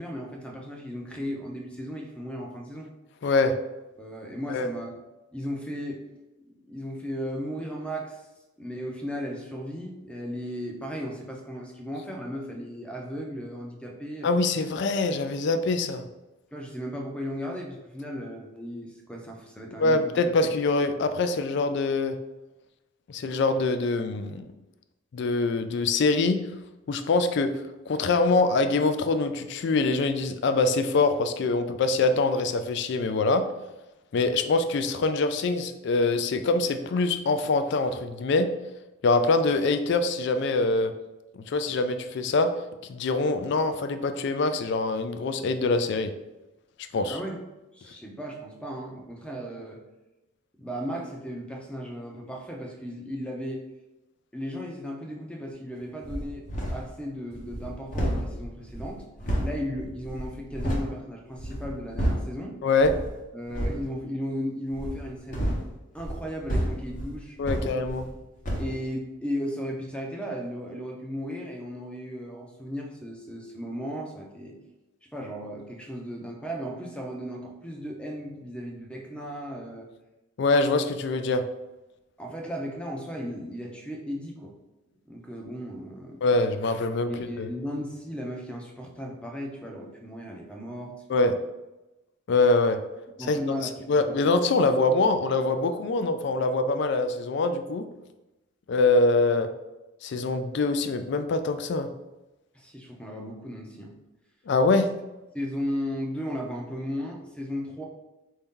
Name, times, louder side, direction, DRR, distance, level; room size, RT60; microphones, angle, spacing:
voice 1, 0.0-2.9 4.0-4.9 5.3-6.0 6.5-8.3 8.6-14.3 16.5-20.6 47.0-47.4 47.7-49.8 50.6-53.6 54.3-56.4 56.7-59.0 59.4-62.6 63.3-65.5 65.9-67.8 68.6-74.6 75.1-79.9 82.2-84.5 85.1-86.2 87.1-90.9 93.2-94.2 102.5-103.9 105.3-107.8, equal, 5° left, 0 dB, 0.6 m, -35 dB
voice 2, 3.2-3.5 4.5-4.7 14.2-16.0 19.8-22.2 23.1-24.5 25.1-26.4 26.9-27.5 27.9-33.5 34.1-38.5 39.0-40.9 41.5-42.5 42.9-46.1 46.9-47.2 62.6-62.9 67.4-68.0 80.4-81.4 86.2-87.5 91.1-91.4 92.3-92.8 93.3-97.8 98.7-99.5 100.0-101.9 104.5-104.9, left 3 dB, 55° left, 9 dB, 0.3 m, -24 dB
sound 1, 56.0-57.0 57.3-60.9 61.3-62.4 62.8-63.1 63.5-63.9 64.7-68.2 68.4-68.8, equal, 40° left, 0.8 m, -31 dB
4.4 x 2.7 x 3.6 m, 1.0 s
head